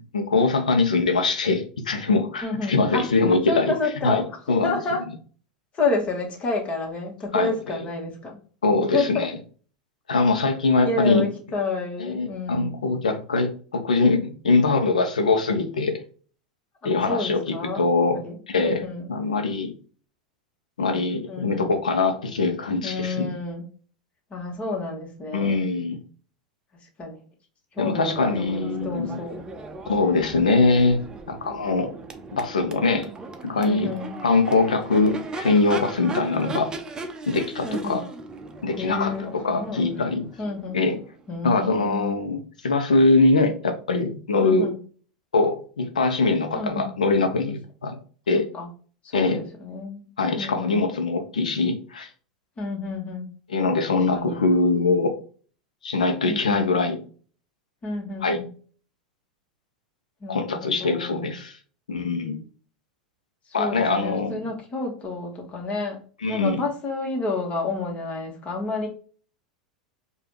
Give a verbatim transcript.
僕大阪に住んでまして、いつでも、すいません、いつでも行けたり。はい、そうなんですよね。そうですよね。近いからね。特別感ないですか？そうですね。あ、もう最近はやっぱり、行きたい。観光客、外国人、インバウンドがすごすぎて、っていう話を聞くと、えー、あんまり、あんまりやめとこうかなっていう感じですね。ああ、そうなんですね。うん。確かに。でも確かに、そうですね。なんかもう、バスもね、観光客専用バスみたいなのができたとか、できなかったとか聞いたり、えー、だからその、市バスにね、やっぱり乗ると、一般市民の方が乗れなくなるとかって、えー、はい、しかも荷物も大きいし、っていうので、そんな工夫をしないといけないぐらい、はい、混雑しているそうです。うん。まあね、あの、普通の京都とかね、なんかバス移動が主じゃないですか。あんまり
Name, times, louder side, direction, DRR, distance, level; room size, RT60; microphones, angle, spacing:
voice 1, 0.1-3.7 4.0-4.8 7.3-7.8 8.6-9.3 10.1-11.2 12.0-16.0 16.8-18.2 18.5-19.7 20.8-23.3 25.3-26.0 27.8-29.2 29.9-31.9 32.3-33.1 33.4-33.9 34.2-36.7 37.3-38.0 38.6-40.3 40.7-41.0 41.4-44.7 45.3-47.9 48.3-48.5 49.1-49.4 50.2-52.1 53.5-55.1 55.8-57.0 58.2-58.4 60.3-61.6 61.9-62.4 63.5-64.4 66.2-66.6, left 3 dB, 80° left, 6 dB, 0.9 m, -22 dB
voice 2, 2.4-3.1 3.5-5.0 5.7-8.4 8.9-9.3 10.8-12.8 16.8-17.9 18.1-19.1 21.3-21.7 22.8-23.6 24.3-25.7 27.0-27.2 27.8-29.5 33.6-34.2 37.6-38.0 38.8-39.9 40.4-40.8 41.3-42.2 44.4-44.8 46.5-46.9 48.5-48.7 49.0-50.0 50.4-50.8 52.6-53.3 54.1-54.4 56.2-56.6 57.8-58.5 60.2-61.3 63.6-66.0 66.3-68.9, left 3 dB, 30° left, 1 dB, 1.6 m, -30 dB
Crowd / Race car auto racing / Accelerating revving vroom, 27.8-41.6, right 3 dB, 20° right, 0.7 m, -37 dB
4.8 x 2.7 x 3.1 m, 0.41 s
hypercardioid pair, 90°, 4 cm